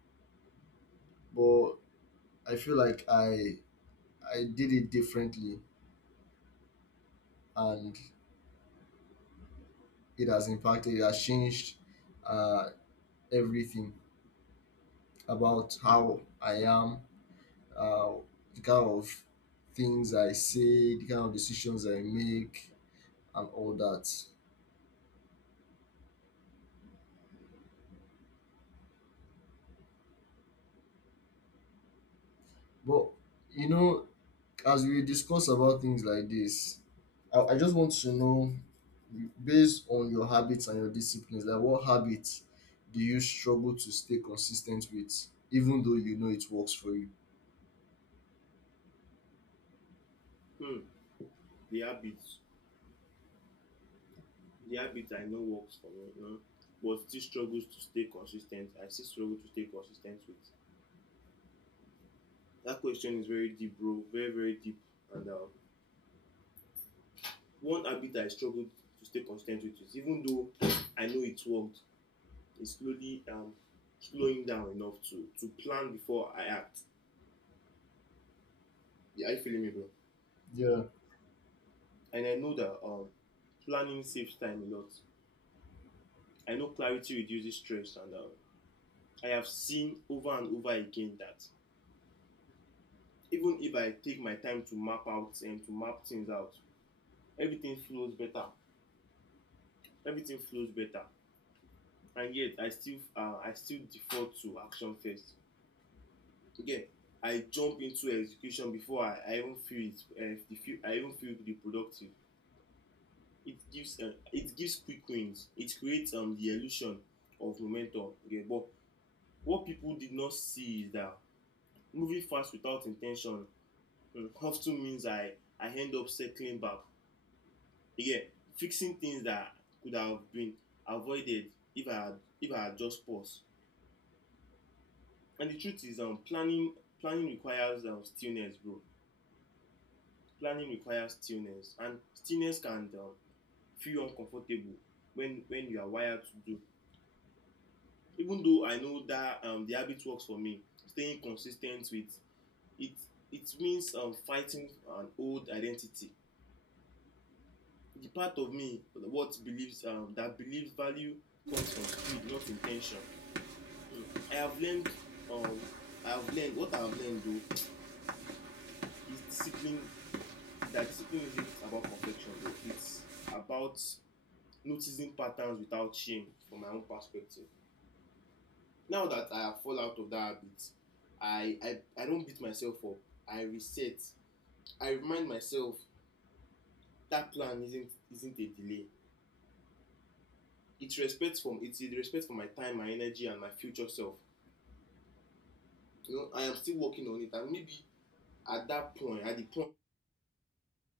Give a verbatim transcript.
but I feel like I I did it differently, and it has impacted. It has changed uh, everything about how I am, uh, the kind of things I say, the kind of decisions I make, and all that. But you know, as we discuss about things like this, I, I just want to know, based on your habits and your disciplines, like what habits do you struggle to stay consistent with, even though you know it works for you? Hmm. The habits, the habit I know works for me, you know, but still struggles to stay consistent. I still struggle to stay consistent with. That question is very deep, bro. Very, very deep. And um, one habit I struggled to stay consistent with is, even though I know it worked, it's slowly um slowing down enough to to plan before I act. Yeah, are you feeling me, bro? Yeah. And I know that um planning saves time a lot. I know clarity reduces stress, and uh, I have seen over and over again that even if I take my time to map out and to map things out, everything flows better. Everything flows better, and yet I still uh, I still default to action first. Again, I jump into execution before I, I even feel it. Uh, the feel, I even feel the productive. It gives uh, it gives quick wins. It creates um the illusion of momentum. Okay, but what people did not see is that moving fast without intention um, often means I I end up circling back. Again, fixing things that could have been avoided if I had if I had just paused. And the truth is, um, planning planning requires um, stillness, bro. Planning requires stillness, and stillness can um, feel uncomfortable when when you are wired to do. Even though I know that um, the habit works for me, staying consistent with it, it means um, fighting an old identity. The part of me what believes um, that believes value comes from speed, not intention. I have learned um, I have learned what I have learned though is discipline. That discipline isn't about perfection though. It's about noticing patterns without shame from my own perspective. Now that I have fall out of that habit, I I, I don't beat myself up. I reset. I remind myself that plan isn't isn't a delay. It's respect from it's a respect for my time, my energy, and my future self. You know, I am still working on it, and maybe at that point, at the point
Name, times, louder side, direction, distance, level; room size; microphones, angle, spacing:
voice 1, 1.3-1.8 2.5-3.6 4.2-5.6 7.6-8.1 10.2-11.7 12.2-12.8 13.3-14.0 15.3-17.0 17.7-18.3 18.5-19.2 19.8-22.6 23.3-24.2 32.8-33.2 33.5-34.1 34.6-36.8 37.3-38.6 39.1-42.4 42.9-45.3 45.5-47.1 54.4-54.5 80.5-80.9, left 4 dB, 70° left, 0.5 m, -30 dB
voice 2, 51.7-52.4 54.6-56.4 56.8-60.4 62.6-64.8 65.1-65.5 67.2-68.7 69.1-71.7 72.6-73.5 74.0-76.7 79.2-79.9 82.1-83.1 83.7-85.0 86.5-88.3 89.2-91.3 93.3-96.5 97.4-98.5 100.0-101.1 102.2-105.3 106.6-106.9 107.2-112.1 113.4-117.0 117.4-118.7 119.4-121.2 121.9-123.5 124.1-126.9 128.0-128.3 128.6-129.5 129.8-130.6 130.9-131.5 131.8-133.4 135.4-136.7 137.0-138.8 140.4-143.1 143.8-144.8 145.1-146.6 148.2-150.6 151.0-152.1 152.8-153.0 153.3-156.1 158.0-161.2 161.5-163.1 163.9-165.0 165.3-165.6 166.0-167.7 169.1-169.9 170.6-173.0 173.3-174.0 174.6-176.3 176.5-177.5 178.9-180.7 181.2-183.0 183.3-184.1 184.8-185.8 187.1-188.9 190.8-194.2 196.1-197.8 198.5-199.6, left 2 dB, 30° left, 0.8 m, -39 dB
sound 1, 161.4-173.3, right 2 dB, 70° right, 1.1 m, -44 dB
2.6 x 2.5 x 3.3 m
head